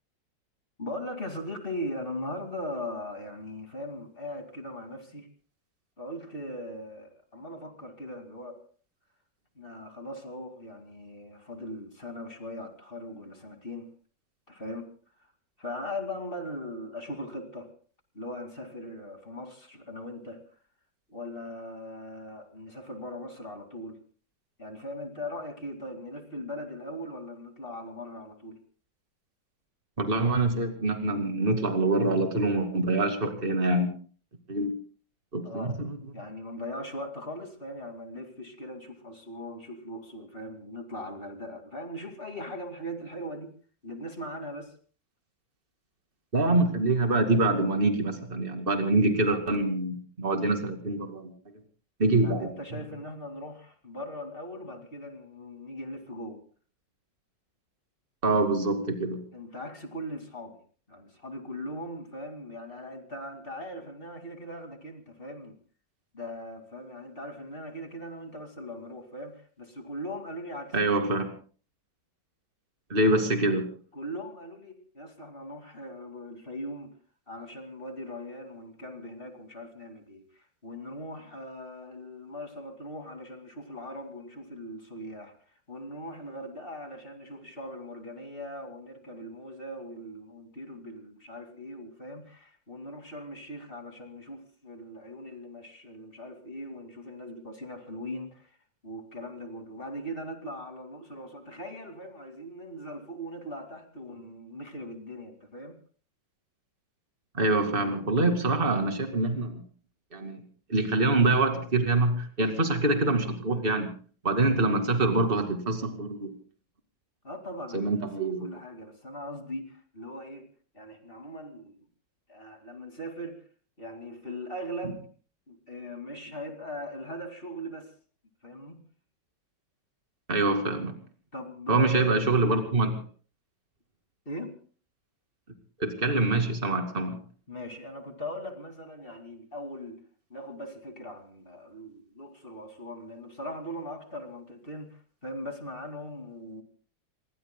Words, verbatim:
بقول لك يا صديقي، انا النهارده يعني فاهم قاعد كده مع نفسي. فقلت آه، عمال افكر كده اللي هو احنا خلاص اهو، يعني فاضل سنه وشويه على التخرج ولا سنتين. انت فاهم؟ فقاعد بقى عمال اشوف الخطه اللي هو هنسافر في مصر انا وانت، ولا نسافر بره مصر على طول. يعني فاهم؟ انت رايك ايه؟ طيب نلف البلد الاول ولا نطلع على بره على طول؟ والله ما أنا شايف إن إحنا نطلع على بره على طول وما نضيعش وقت هنا يعني. وفي نفس اه، الوقت برضه يعني ما نضيعش وقت خالص، فاهم؟ يعني ما نلفش كده نشوف أسوان نشوف الأقصر، فاهم؟ نطلع على الغردقة، فاهم؟ نشوف أي حاجة من الحاجات الحلوة دي اللي بنسمع عنها بس. لا يا عم، خليها بقى دي بعد ما نيجي مثلا، يعني بعد ما نيجي كده نقعد لنا سنتين بره ولا حاجة. نيجي يعني أنت بعد. شايف إن إحنا نروح بره الأول وبعد كده ن- نيجي نلف جوه؟ اه بالظبط كده. أنت عكس كل أصحابي، يعني أصحابي كلهم فاهم؟ يعني أنا- أنت أنت عارف إن أنا كده كده هاخدك أنت، فاهم؟ ده فاهم؟ يعني أنت عارف إن أنا كده كده أنا وأنت بس اللي هنروح، فاهم؟ بس كلهم قالوا لي عكس أيوه كده. فاهم. ليه بس كده؟ كلهم قالوا لي يا اسطى احنا هنروح الفيوم علشان وادي الريان ونكامب هناك ومش عارف نعمل ايه، ونروح آه، مرسى مطروح علشان نشوف العرب ونشوف السياح، ونروح الغردقة علشان نشوف الشعب المرجانية ونركب الموزة وال- ونطير بال- مش عارف ايه، وفاهم؟ ونروح شرم الشيخ علشان نشوف العيون اللي مش اللي مش عارف ايه، ونشوف الناس بتوع سينا الحلوين والكلام ده كله. وبعد كده نطلع على الأقصر وأسوان، تخيل فاهم؟ عايزين ننزل فوق ونطلع تحت ونخرب الدنيا، أنت فاهم؟ ايوه فاهم. والله بصراحه انا شايف ان احنا يعني اللي يخلينا نضيع وقت كتير هنا هي الفسح، كده كده مش هتروح يعني. وبعدين انت لما تسافر برضه هتتفسح برضه اه طبعا زي ما انت هنتفسح عايز وكل يعني. حاجة، بس أنا قصدي اللي هو إيه، يعني إحنا عموما آه، لما نسافر يعني في الأغلب آه، مش هيبقى الهدف شغل بس، فاهمني؟ ايوه فاهم. طب هو مش هيبقى آه، شغل برضه ما انت إيه؟ بتتكلم. ماشي، سامعك سامعك. ماشي، انا كنت هقول لك مثلا يعني الاول ناخد بس فكره عن الاقصر واسوان، لان بصراحه دول من اكتر منطقتين فاهم بسمع عنهم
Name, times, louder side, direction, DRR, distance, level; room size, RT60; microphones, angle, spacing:
voice 1, 0.8-5.3 6.0-8.6 9.6-13.9 14.5-14.9 15.2-15.3 15.6-17.7 18.1-20.4 21.1-24.0 24.6-28.6 35.4-35.8 36.1-43.5 43.8-44.7 52.2-56.4 59.3-60.6 60.9-65.6 66.1-70.7 73.1-73.2 73.9-76.9 77.3-85.3 85.7-98.6 98.8-105.8 117.2-120.5 120.7-121.8 122.3-123.4 123.8-125.0 125.5-127.9 128.4-128.9 131.3-132.2 134.3-134.6 137.5-140.0 140.3-146.6, equal, 30° left, 4 dB, 2.5 m, -40 dB
voice 2, 30.0-33.9 34.5-34.8 35.3-35.7 46.3-51.3 52.0-52.5 58.2-59.2 70.7-71.3 72.9-73.7 107.3-109.6 110.1-110.4 110.7-113.9 114.2-116.3 117.7-118.5 130.3-131.0 131.7-132.9 135.8-137.2, right 2 dB, 30° right, 4 dB, 2.5 m, -25 dB
27.5 x 23.0 x 2.2 m, 0.41 s
omnidirectional pair, 2.0 m